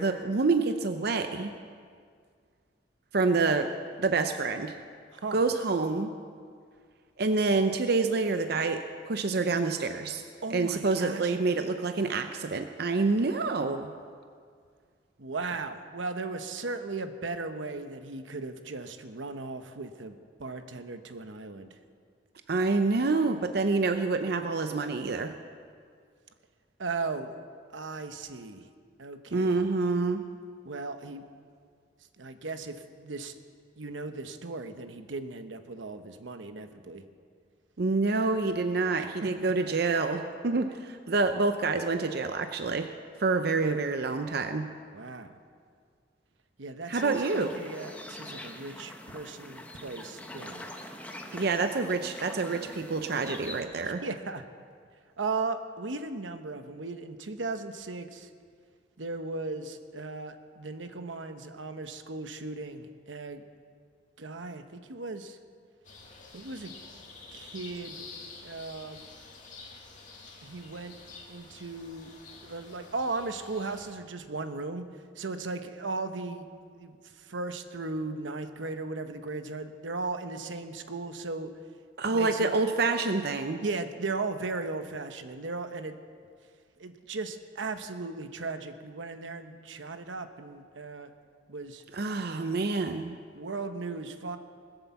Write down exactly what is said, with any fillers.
the woman gets away from the, the best friend, huh. goes home, and then two days later, the guy pushes her down the stairs oh and supposedly gosh. made it look like an accident. I know. Wow. Well, there was certainly a better way that he could have just run off with a bartender to an island. I know, but then, you know, he wouldn't have all his money either. Oh, I see. Okay. Mm-hmm. Well, he, I guess if this, you know this story, then he didn't end up with all of his money, inevitably. No, he did not. He did go to jail. the Both guys went to jail, actually, for a very, very long time. Wow. Yeah, that's... How about you? Like a rich person place. Yeah. yeah, that's a rich, that's a rich people tragedy right there. Yeah. Uh, we had a number of them. We had, in two thousand six, there was uh, the Nickel Mines Amish school shooting. A guy, I think he was, I think he was a kid. Uh, he went into uh, like all Amish schoolhouses are just one room, so it's like all the first through ninth grade or whatever the grades are. They're all in the same school, so. Oh, like the old-fashioned thing. Yeah, they're all very old-fashioned, and they're all, and it, it just absolutely tragic. We went in there and shot it up, and uh, was. Oh man. World news. Fun.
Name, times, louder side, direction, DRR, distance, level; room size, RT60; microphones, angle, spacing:
voice 1, 0.0-1.6 3.1-3.7 4.0-4.8 5.3-6.1 7.2-10.2 10.5-13.9 22.5-25.3 29.3-30.3 37.8-42.9 43.2-44.7 46.9-47.5 51.3-54.0 82.0-83.6 91.9-93.2, right 3 dB, 55° right, 7 dB, 0.6 m, -27 dB
voice 2, 10.4-11.4 15.2-21.7 26.8-27.3 27.7-28.7 29.0-29.6 30.6-31.2 32.2-33.3 33.8-37.0 39.2-39.8 44.9-45.3 46.6-50.6 54.0-54.4 55.2-58.3 59.0-63.4 64.2-65.4 66.3-66.7 67.3-68.0 68.4-69.1 70.4-70.9 71.3-72.1 72.4-74.8 75.2-76.5 76.7-81.5 82.1-82.5 83.6-86.0 86.8-91.1 91.5-91.8 93.3-94.4, right 3 dB, 90° right, 8 dB, 0.9 m, -37 dB
sound 1, 46.9-53.6, left 1 dB, 10° left, 1.0 m, -44 dB
sound 2, 65.8-73.9, left 4 dB, 40° left, 2.0 m, -49 dB
20.5 x 7.9 x 7.0 m, 2.1 s
head